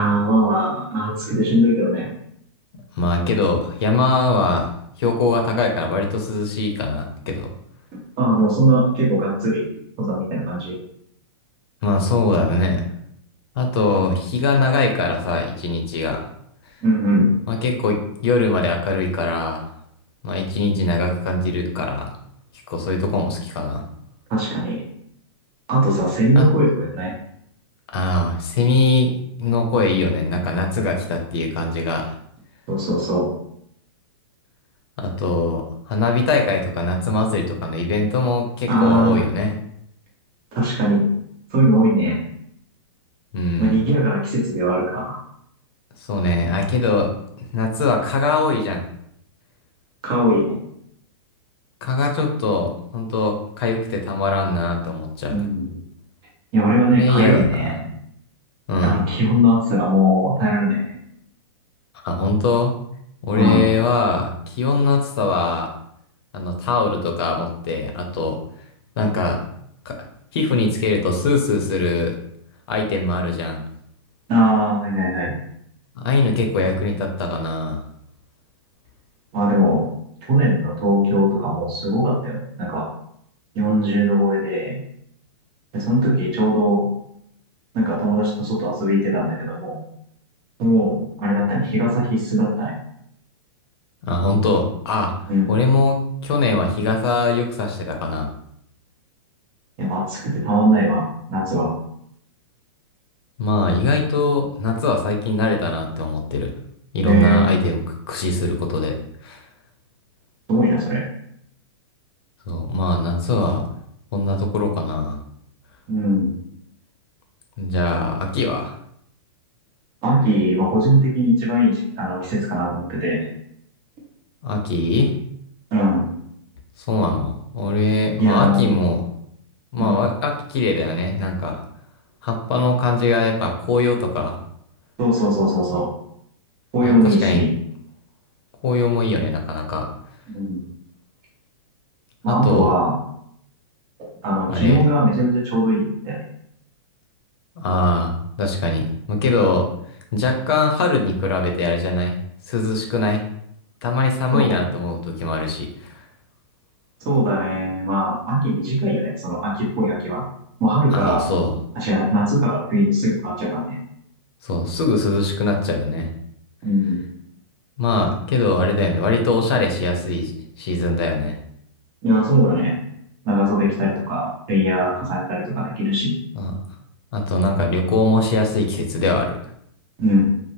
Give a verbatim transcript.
ああ、まあまあ、暑くてしんどいけどね。まあけど、山は標高が高いから割と涼しいかな。けど、ああ、もうそんな結構がっつり登山みたいな感じ。まあそうだよね。あと、日が長いからさ、一日が。うんうん。まあ結構夜まで明るいから、まあ一日長く感じるから、結構そういうとこも好きかな。確かに。あとさ、セミのあ、声とかよね。ああ、セミの声いいよね。なんか夏が来たっていう感じが。そうそうそあと、花火大会とか夏祭りとかのイベントもう。結構多いよあね。あ、確かに。そういうの多いね。まあ、賑うん。やかな季節ではあるか。そうね。あ、けど、夏は蚊が多いじゃん。かわいい。蚊がちょっと、ほんと、痒くてたまらんなと思っちゃう。うん。いや、俺はね、え、いや、かゆいね。あの、うん。気温の暑さがもう耐えられない。あ、本当うん。俺は、気温の暑さは、あの、タオルとか持って、あと、なんか、か皮膚につけるとスースーするアイテムあるじゃん。ああ、はいはいはい。ああいうの結構役に立ったかな。まあでも、去年の東京とかもすごかったよ。なんか、よんじゅうど超えで、で、その時ちょうど、なんか友達と外遊び行ってたんだけども、もう、あれだったね、日傘必須だったね。あ、本当あ、俺うん。も去年は日傘よくさしてたかな。やっぱ暑くてたまんないわ、夏は。まあ、意外と夏は最近慣れたなって思ってる。いろんなアイテええ、ムを駆使することで。すごいな、それ。そう、まあ、夏はこんなところかな。うん。じゃあ、秋は？秋は個人的に一番いいしあの季節かなと思ってて。秋うん。そうなの？俺、いや、まあ、秋も、まあ、うん。わ秋綺麗だよね。なんか、葉っぱの感じがやっぱ紅葉とか、そうそうそうそうそう。紅葉まあ、もい確かにいし。紅葉もいいよね、なかなか。うん。まあ、あとと、は、あの、気温あれがめちゃめちゃちょうどいいみたいな。ああ、確かに。まあけど、若干春に比べてあれじゃない？涼しくない？たまに寒いなとそう。思う時もあるし。そうだね。まあ、秋短いよね。その秋っぽい秋は。もう春かああ、ら、そあ、違う、夏から冬にすぐ変わっちゃうからね。う。そう、すぐ涼しくなっちゃうよね。うん。まあ、けどあれだよね。割とおしゃれしやすいシーズンだよね。いや、そうだね。長袖着たりとか、レイヤー重ねたりとかできるし。あ、あとなんか旅行もしやすい季節ではある。うん。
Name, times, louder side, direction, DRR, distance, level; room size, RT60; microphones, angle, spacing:
voice 1, 0.0-2.1 8.2-9.7 10.0-10.8 16.8-17.3 24.3-24.8 25.7-27.1 32.7-33.3 38.7-39.2 40.5-41.1 41.5-42.2 43.6-45.2 50.0-50.7 55.3-55.7 56.5-57.9 58.8-60.9 63.3-63.6 74.3-75.3 79.3-79.9 80.3-82.9 83.5-84.8 85.7-86.9 87.7-89.8 90.6-92.7 95.3-95.6 99.8-101.7 107.0-107.5 110.5-111.0 115.9-116.3 120.0-123.3 125.7-126.1 128.2-128.7 129.8-130.0 135.0-135.9 136.7-137.5 140.3-140.6 142.2-142.9 144.2-146.2 154.3-154.6 157.0-160.2 160.6-161.3 161.8-163.8 166.6-167.0 172.0-172.7 173.2-176.1 180.0-180.3, equal, 30° right, -4 dB, 1.0 m, -19 dB
voice 2, 3.0-4.7 5.0-7.5 11.8-12.8 13.6-16.2 17.5-19.7 20.2-22.1 22.7-23.8 26.3-26.5 27.9-29.1 29.4-32.1 35.0-39.5 43.3-43.8 46.1-47.1 47.4-48.8 51.8-55.4 56.9-57.6 58.7-59.0 62.0-62.8 63.2-65.7 66.3-68.4 69.0-69.4 69.9-70.0 70.3-72.1 72.7-73.6 75.9-77.8 94.0-95.1 95.5-98.3 103.4-106.5 106.9-107.8 108.1-108.9 109.2-109.4 112.5-113.6 114.1-115.2 117.6-118.7 124.4-125.2 126.9-129.0 129.7-131.6 132.2-134.4 136.8-137.4 138.6-139.9 142.3-142.7 144.5-144.8 147.6-149.7 150.1-152.1 152.5-153.2 153.8-156.0 160.9-161.6 164.4-166.1 167.8-170.3 170.6-171.3 176.3-176.5 177.1-179.4, left 3 dB, 60° left, 3 dB, 0.6 m, -21 dB
2.6 x 2.0 x 3.0 m, 0.71 s
hypercardioid pair, 150°, 15 cm